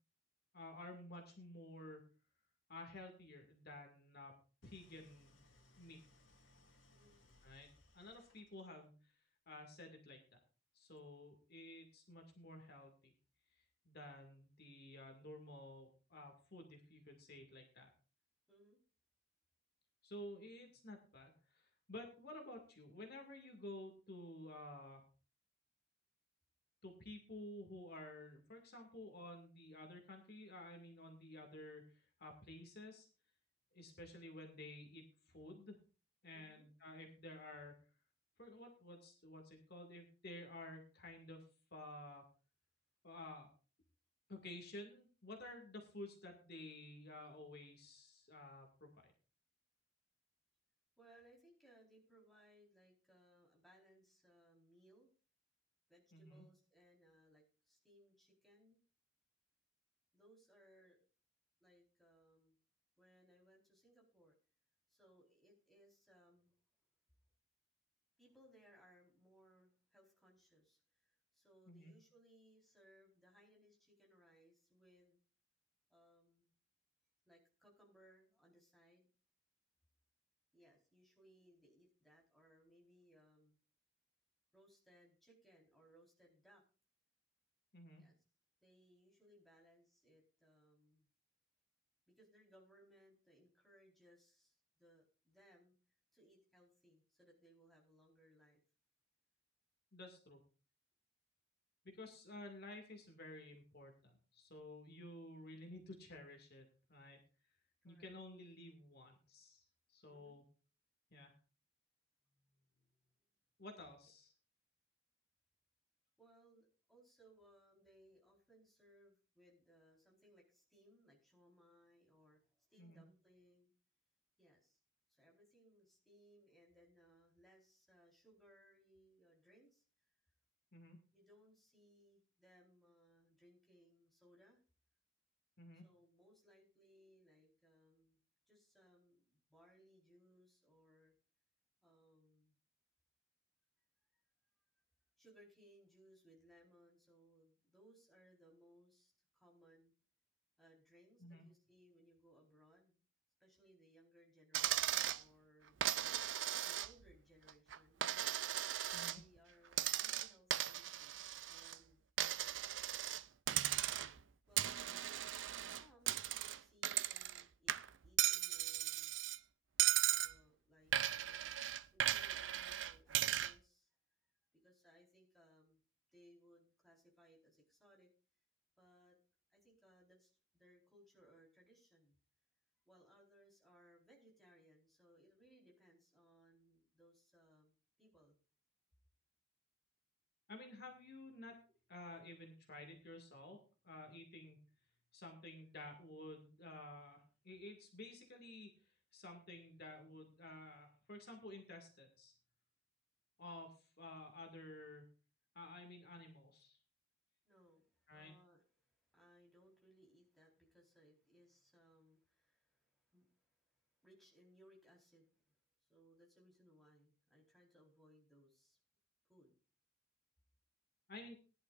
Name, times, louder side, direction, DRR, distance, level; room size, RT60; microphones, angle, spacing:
voice 1, 0.5-2.0 2.7-4.3 4.6-5.4 5.8-6.0 7.4-9.0 9.5-10.2 10.7-13.1 13.8-17.9 20.0-25.0 26.8-33.1 33.7-35.8 36.2-37.7 38.4-41.4 41.7-42.2 43.0-43.5 44.3-48.9 56.1-56.5 71.7-71.9 87.7-88.0 99.9-100.4 101.8-107.2 107.8-109.6 109.9-110.4 111.1-111.3 113.6-114.3 122.8-123.0 130.7-131.0 135.6-135.8 151.2-151.4 158.9-159.2 190.5-191.6 191.9-193.6 193.8-194.6 195.1-198.7 199.1-202.3 203.4-205.0 205.6-206.8 208.1-208.3 221.1-221.4, left 1 dB, 55° left, 3 dB, 2.3 m, -53 dB
Idling, 4.6-8.8, left 2 dB, 80° left, 2.2 m, -68 dB
voice 2, 6.9-7.2 18.5-18.8 36.3-36.7 51.0-55.1 55.9-58.8 60.1-61.0 61.6-62.6 63.0-64.3 64.9-66.5 68.2-70.8 71.3-75.2 75.9-76.5 77.3-79.1 80.5-83.6 84.5-86.6 88.0-88.1 88.6-91.1 92.1-95.7 96.1-98.6 107.8-108.2 110.1-110.4 112.3-113.0 116.2-123.7 124.4-124.8 125.1-129.8 131.1-134.6 135.7-138.2 138.5-141.1 141.8-142.5 144.1-144.2 145.2-149.9 150.6-153.0 153.4-156.1 156.4-158.0 159.1-162.0 164.5-165.4 165.7-167.8 168.0-169.1 170.1-171.5 171.9-173.9 174.5-175.8 176.1-178.1 178.8-179.2 179.5-182.2 182.9-188.4 207.4-213.6 214.0-215.6 215.9-218.8 219.3-219.5, equal, ahead, -2 dB, 4.3 m, -68 dB
Coin (dropping), 154.5-155.2 155.8-157.1 157.5-159.2 159.7-161.8 162.2-163.2 163.5-164.2 164.6-167.4 167.7-169.4 169.8-170.3 170.9-173.5, right 12 dB, 65° right, 0.5 m, -37 dB
19.0 x 11.0 x 2.6 m, 0.35 s
head